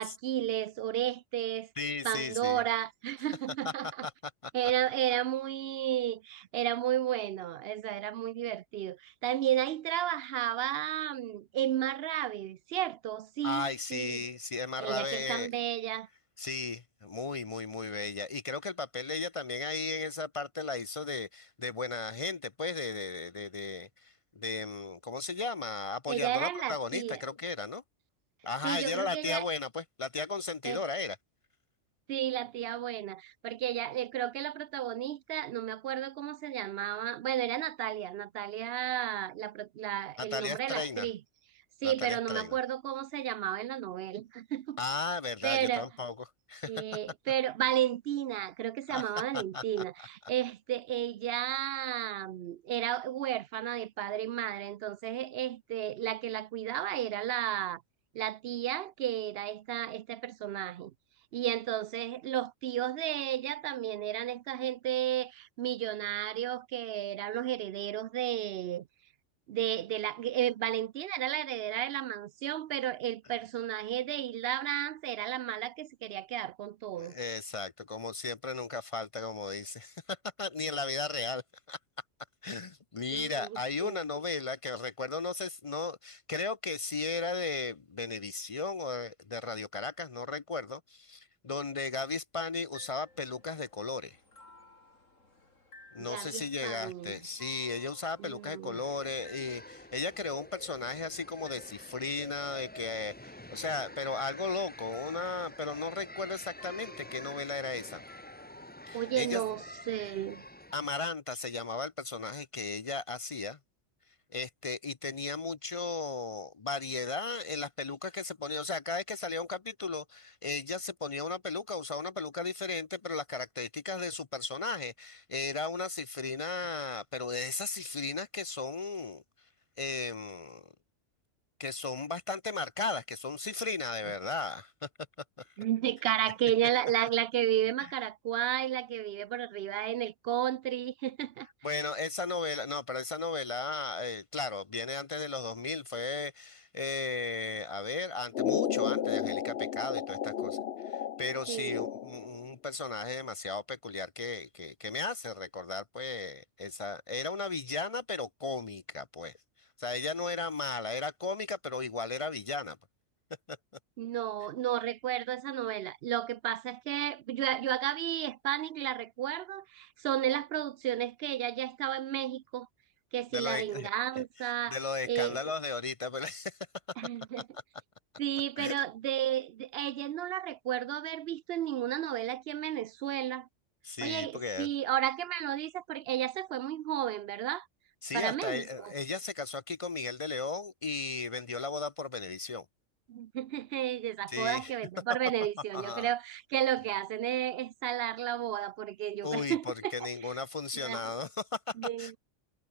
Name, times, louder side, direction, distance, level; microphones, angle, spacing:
voice 1, 0.0-1.7 2.0-4.1 4.5-14.2 14.8-16.1 26.1-27.2 28.6-29.5 30.6-30.8 32.1-41.2 41.8-44.8 45.4-45.9 46.7-57.8 58.1-60.9 61.3-68.9 69.5-77.1 83.1-84.0 96.0-97.2 98.2-98.8 108.9-110.4 135.6-141.5 151.5-151.8 164.0-172.7 173.1-174.8 175.0-175.4 177.0-177.5 178.2-183.5 184.0-187.7 188.1-188.9 193.1-200.3 200.8-201.0 201.8-202.2, right 12 dB, 65° right, 0.7 m, -33 dB
voice 2, 1.8-2.6 3.6-3.7 4.0-4.1 4.4-4.5 13.4-15.5 16.4-27.8 28.4-31.2 40.2-41.1 41.8-42.6 44.8-46.1 46.5-47.1 48.9-49.0 49.3-49.6 77.0-81.4 81.7-81.8 82.4-94.2 95.9-108.0 108.9-109.4 110.7-113.6 114.3-129.2 129.8-130.7 131.6-134.7 135.4-135.5 141.6-150.6 150.8-159.3 159.8-162.8 163.5-163.6 173.3-173.9 174.4-176.6 178.6-178.8 183.8-184.7 188.0-192.7 194.3-194.7 195.7-196.1 199.2-202.2, left 4 dB, 35° left, 0.6 m, -35 dB
sound 1, 92.7-108.7, left 2 dB, 90° left, 5.4 m, -59 dB
sound 2, 98.7-111.0, left 1 dB, 5° left, 1.5 m, -48 dB
sound 3, 148.3-152.4, left 10 dB, 60° left, 0.9 m, -33 dB
omnidirectional pair, 1.3 m